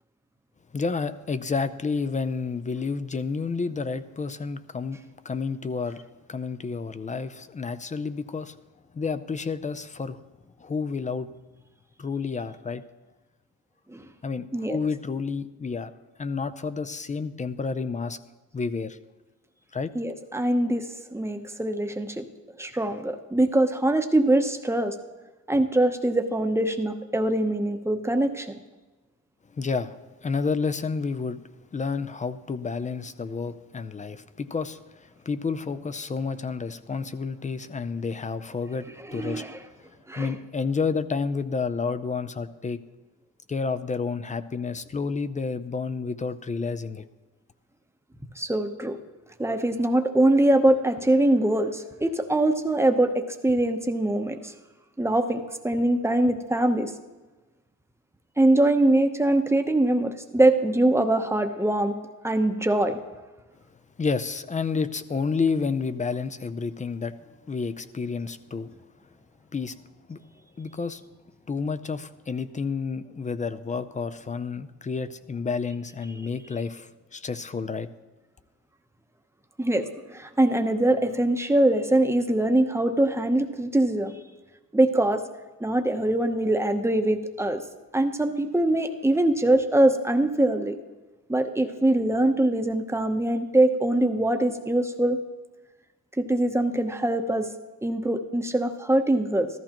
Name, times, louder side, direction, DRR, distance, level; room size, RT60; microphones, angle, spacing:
voice 1, 0.7-5.0 5.2-6.0 6.3-8.6 8.9-10.2 10.6-11.3 12.0-12.8 14.2-15.9 16.2-18.2 18.5-19.0 19.7-19.9 29.5-31.4 31.7-39.4 39.8-39.9 40.2-42.8 43.5-47.1 64.0-67.1 67.5-68.7 69.5-69.7 70.1-70.2 70.6-71.0 71.5-77.9, left 4 dB, 25° left, 12 dB, 0.5 m, -30 dB
voice 2, 19.9-22.3 22.6-25.0 25.5-28.5 39.1-39.6 40.1-40.3 48.4-49.0 49.4-54.5 55.0-56.9 58.4-62.0 62.2-63.0 79.6-84.2 84.7-85.2 85.6-87.6 87.9-90.8 91.3-95.2 96.2-97.5 97.8-99.5, right 1 dB, 10° right, 6 dB, 0.8 m, -23 dB
14.5 x 13.5 x 3.0 m, 1.2 s
cardioid pair, 105°, 32 cm